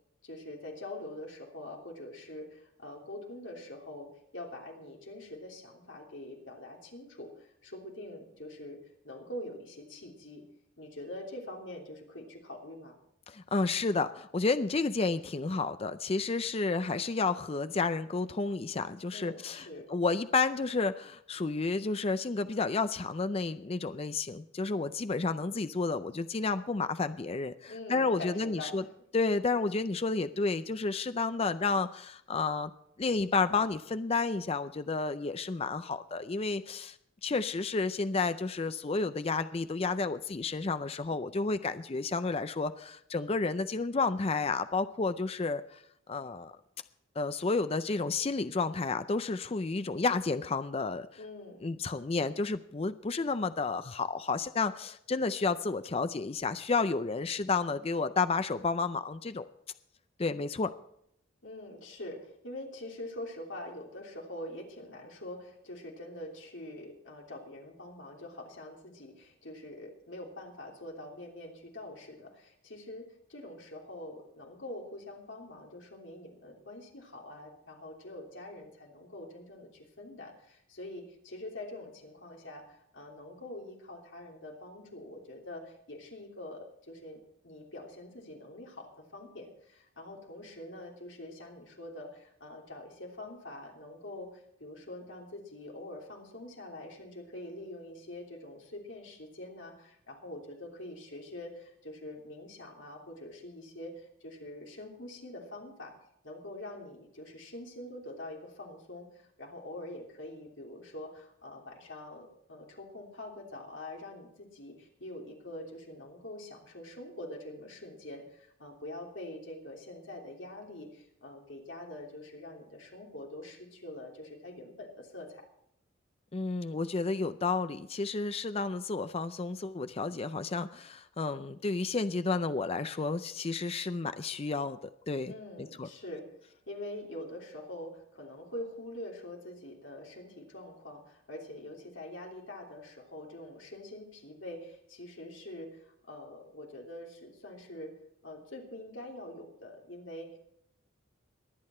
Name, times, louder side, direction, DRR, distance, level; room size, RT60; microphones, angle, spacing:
voice 1, 0.2-4.1 4.3-8.8 9.0-10.4 10.8-13.0 19.1-19.9 27.7-28.9 51.2-51.7 61.4-106.0 106.2-125.5 135.3-147.9 148.2-150.3, left 1 dB, 65° left, 0 dB, 3.0 m, -45 dB
voice 2, 13.3-28.8 29.1-32.7 33.0-37.0 37.2-45.8 46.1-46.5 47.2-51.1 51.6-59.4 60.2-60.7 126.3-134.8 135.1-135.3 135.6-135.9, left 3 dB, 30° left, 11 dB, 0.4 m, -31 dB
22.5 x 8.7 x 4.3 m, 0.73 s
head